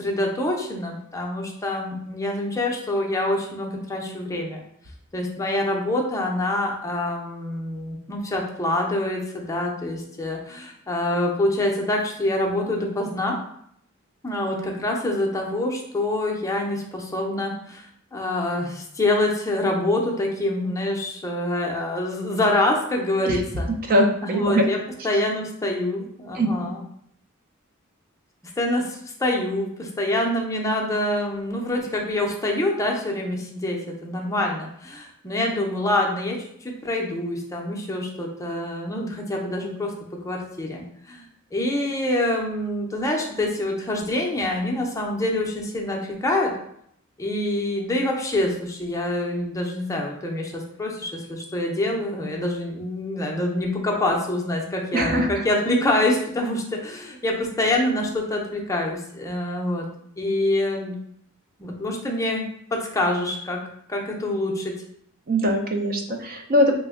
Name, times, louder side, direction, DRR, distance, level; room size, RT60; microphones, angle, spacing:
voice 1, 0.0-4.6 5.1-13.4 14.2-23.7 24.2-24.8 25.0-26.8 28.6-39.9 40.2-46.5 47.2-59.9 60.2-60.9 61.6-62.4 62.7-63.6 63.9-64.7, left 1 dB, 15° left, 0 dB, 0.5 m, -26 dB
voice 2, 23.9-24.6 26.3-26.7 54.9-55.4 65.3-66.8, equal, 45° right, 3 dB, 0.5 m, -21 dB
3.3 x 2.1 x 3.5 m, 0.70 s
head